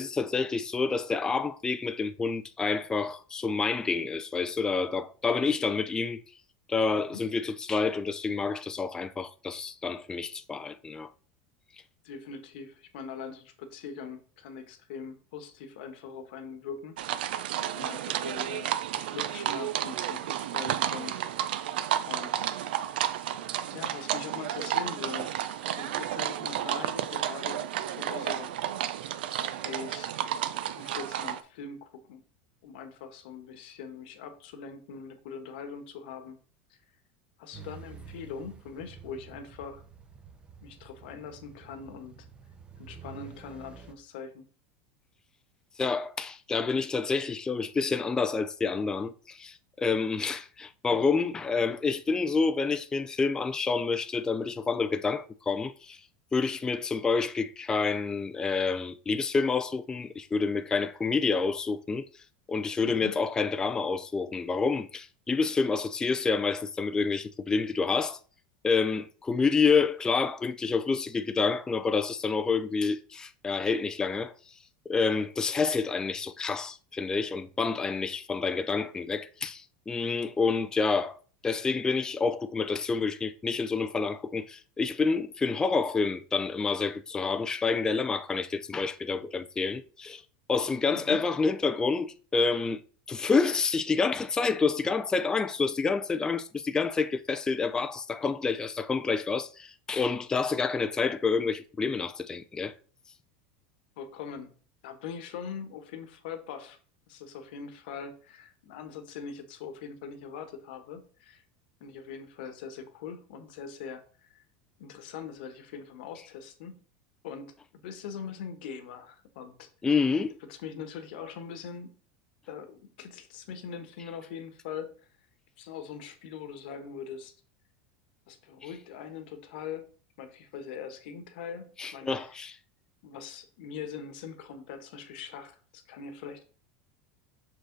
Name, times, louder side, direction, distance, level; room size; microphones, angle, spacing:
voice 1, 0.0-6.2 6.7-11.1 45.8-56.0 56.3-62.1 62.5-68.2 68.6-74.3 74.9-90.2 90.5-92.8 93.1-102.7 119.8-120.3 131.8-132.6, left 4 dB, 15° left, 0.4 m, -28 dB
voice 2, 12.0-17.0 17.7-21.6 22.0-22.7 23.7-25.3 25.8-28.7 29.2-30.1 30.8-32.2 32.6-36.4 37.4-39.8 40.6-42.3 42.8-44.5 62.9-63.2 90.9-91.2 104.0-104.5 104.8-106.8 107.1-111.4 111.8-114.0 114.3-114.4 114.8-116.8 117.2-119.7 120.5-122.0 122.5-124.9 125.6-127.3 128.3-129.9 130.2-132.1 133.0-136.4, left 6 dB, 75° left, 1.3 m, -42 dB
sound 1, 17.0-31.4, right 11 dB, 90° right, 0.5 m, -32 dB
sound 2, 37.5-43.9, right 6 dB, 20° right, 0.8 m, -49 dB
6.3 x 4.9 x 3.9 m
supercardioid pair, 135°, 5 cm